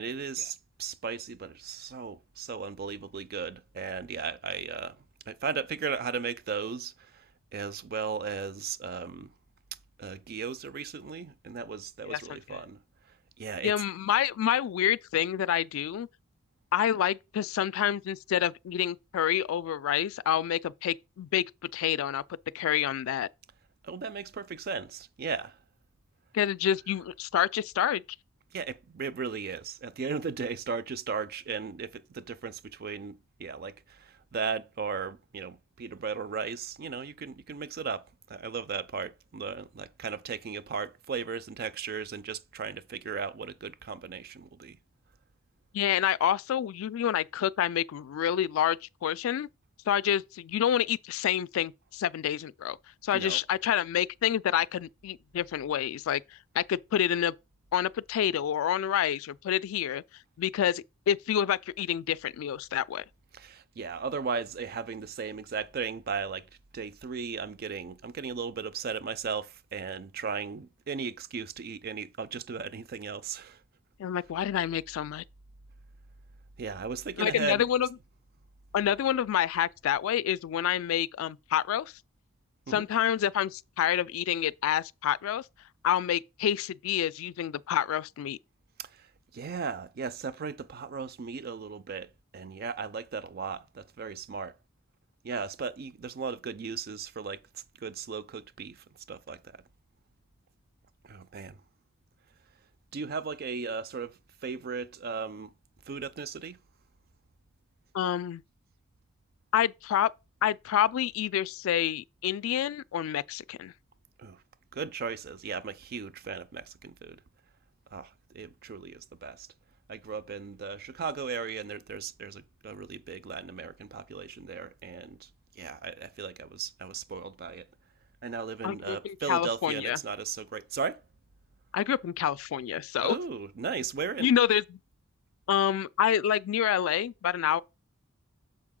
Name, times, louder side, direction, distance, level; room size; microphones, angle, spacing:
voice 1, 0.0-7.3 7.5-9.3 10.0-12.8 13.4-13.7 23.8-25.6 28.5-44.8 53.1-53.4 63.3-66.5 66.7-73.6 76.6-77.7 82.7-82.9 88.8-89.1 89.3-94.5 95.2-97.4 97.8-99.6 101.0-101.6 102.9-105.5 105.9-106.6 114.2-114.4 114.7-117.2 117.9-119.5 119.9-125.3 125.6-127.7 128.2-131.0 133.0-134.3, right 5 dB, 45° right, 0.4 m, -36 dB
voice 2, 12.0-12.6 13.6-16.1 16.7-21.4 21.7-22.2 22.5-23.3 26.3-28.0 45.7-49.5 49.9-52.8 53.0-56.2 56.6-57.3 57.7-60.0 60.4-63.0 74.0-75.2 77.2-77.9 78.7-81.9 82.7-85.4 85.8-88.4 107.9-108.4 109.5-110.1 110.4-113.7 128.6-130.0 131.7-133.2 134.2-134.8 135.5-137.6, left 10 dB, 80° left, 0.3 m, -28 dB
6.5 x 4.7 x 3.6 m
head